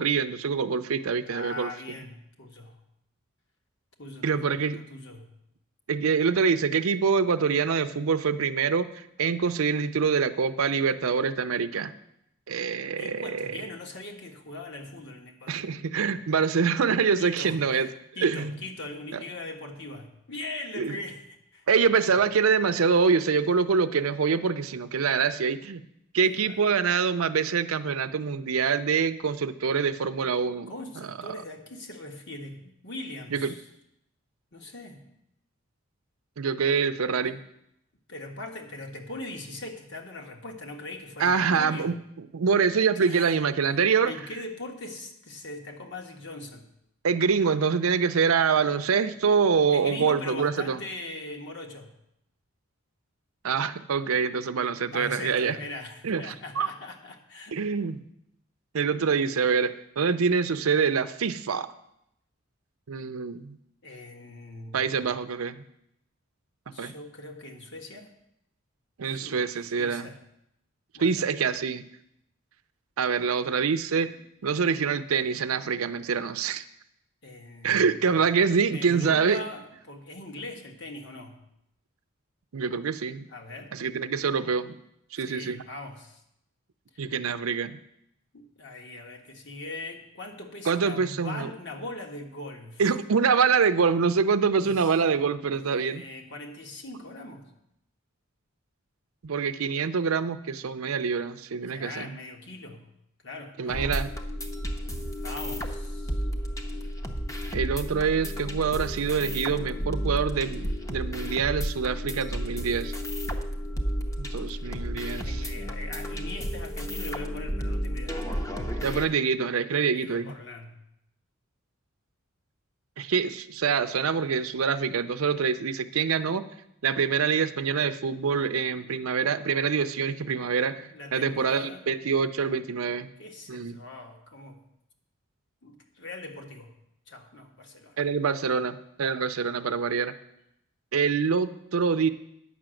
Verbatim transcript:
frío, entonces como golfista, ¿viste? De Ah, golf. bien, tuyo, tuyo, Mira, por aquí, perfecto, tuyo. el que- el otro dice, ¿qué equipo ecuatoriano de fútbol fue el primero en conseguir el título de la Copa Libertadores de América? Ecuatoriano, no Eh, sabía que jugaban al fútbol en Ecuador. Barcelona, yo sé quién no Quito, es. Quito, Quito, Liga Deportiva. Bien, le pegué. Eh, yo pensaba que era demasiado obvio, o sea, yo coloco lo que no es obvio porque si no, que es la gracia ahí. ¿Qué equipo ha ganado más veces el Campeonato Mundial de Constructores de Fórmula Uno? Constructores, Ah, ¿a qué se refiere? yo creo, Williams. No sé. yo creo que el Ferrari. Pero parte, pero te pone dieciséis, te está dando una respuesta, no creí que fuera tan Ajá, obvio. p- por eso yo expliqué la misma que la anterior. ¿En qué deporte se se destacó Magic Johnson? Es gringo, entonces tiene que ser a baloncesto Es o, o gringo, golf, pero alguna de esas dos. bastante morocho. Ah, ok, entonces baloncesto era, ya, Baloncesto, ya. era. El otro dice, a ver, ¿dónde tiene su sede la FIFA? Mm, Países En- Bajos, creo que. Ah, pues, yo creo que en Suecia o en Su- Suecia, sí era. Suiza. Puede Suiza, es que ser. así. A ver, la otra dice, ¿no se originó el tenis en África? Mentira, no sé. Capaz que En, sí, en quién sabe. Europa, porque es inglés el tenis, ¿o no? Yo creo que sí. A Así que ver. tiene que ser europeo. Sí, sí, Sí, sí. vamos. Y que en África. Ahí, a ver qué sigue. ¿Cuánto pesa ¿Cuánto una, pesa una, bal- una bola de golf? una bala de golf? No sé cuánto pesa una bala de golf, pero está bien. Eh, cuarenta y cinco gramos. Porque quinientos gramos que son media libra. Sí, tiene que ser. Ah, medio kilo. Claro. Imagina. Vamos. El otro es, ¿qué jugador ha sido elegido mejor jugador de- del Mundial Sudáfrica dos mil diez? dos mil diez. Eh, eh, a Iniesta es argentino, le voy a poner, pero no tengo idea. Ya pone Dieguito, ¿verdad? Creo Dieguito ahí. Forlán. Es que, o sea, suena porque es Sudáfrica. Entonces el otro dice, dice, ¿quién ganó la primera Liga Española de Fútbol en primavera, primera división y que primavera, La la temporada del temporada. veintiocho al veintinueve? ¿Qué sé Mm, yo? ¿Cómo? Real Deportivo. Chao, no, Barcelona. Era el Barcelona, era el Barcelona para variar. El otro dice,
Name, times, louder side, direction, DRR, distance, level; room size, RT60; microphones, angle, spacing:
voice 1, 0.0-1.7 4.2-4.8 5.9-11.9 12.5-13.5 15.5-17.9 18.2-18.5 19.1-19.2 20.8-21.0 21.7-25.8 26.1-30.7 33.3-33.5 36.4-37.4 41.2-42.0 42.3-44.1 47.0-50.8 53.4-55.6 56.0-56.7 57.5-58.0 58.7-61.7 62.9-63.6 64.7-65.6 66.8-66.9 69.0-70.1 71.0-71.8 73.0-74.1 74.4-76.6 77.6-79.4 82.5-83.3 83.7-84.8 85.1-85.6 87.0-87.8 90.7-91.5 92.8-96.0 99.2-102.1 103.6-104.1 107.5-112.9 114.2-115.4 118.8-120.3 123.0-126.4 126.8-133.1 133.5-133.7 138.0-140.1 140.9-142.1, right 6 dB, 90° right, 11 dB, 0.5 m, -25 dB
voice 2, 1.2-2.8 4.0-5.3 13.0-15.7 17.1-21.2 21.5-21.7 22.1-22.2 26.3-26.5 30.7-33.7 34.5-35.0 37.2-37.3 38.1-41.9 42.9-43.3 43.7-46.7 49.7-51.9 54.9-57.6 63.8-65.1 66.7-68.1 69.0-69.4 69.8-70.2 70.9-71.3 77.2-77.9 78.3-81.4 83.3-83.7 85.2-86.2 86.9-87.0 88.3-92.8 94.6-94.9 95.5-97.5 101.7-102.9 103.2-103.9 105.2-106.2 115.1-118.2 119.9-120.8 125.5-125.6 130.9-131.8 133.2-134.6 135.6-136.7 137.1-138.0, left 2 dB, 55° left, 3 dB, 1.4 m, -41 dB
sound 1, 103.7-119.0, equal, 15° left, 0.7 m, -32 dB
9.7 x 6.0 x 7.6 m, 0.80 s
head